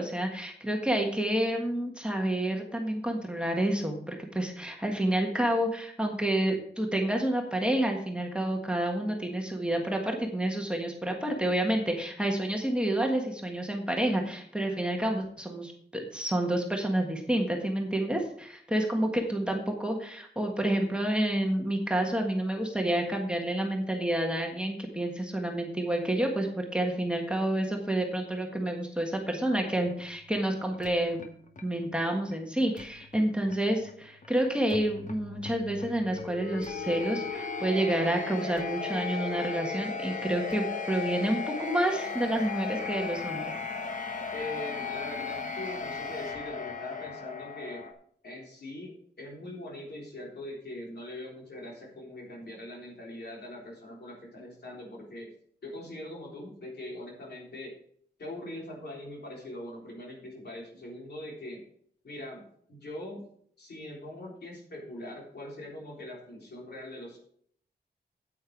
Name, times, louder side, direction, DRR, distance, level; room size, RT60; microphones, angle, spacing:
voice 1, 0.0-31.2 31.6-43.4, right 1 dB, 5° right, 2 dB, 1.5 m, -29 dB
sound 1, 29.8-47.9, left 5 dB, 45° left, 1.2 m, -37 dB
voice 2, 44.3-47.8 48.2-55.3 55.6-57.8 58.2-61.6 62.0-63.3 63.6-67.2, left 1 dB, 70° left, -2 dB, 3.6 m, -42 dB
9.2 x 8.6 x 4.6 m, 0.63 s
wide cardioid pair, 140°, 18 cm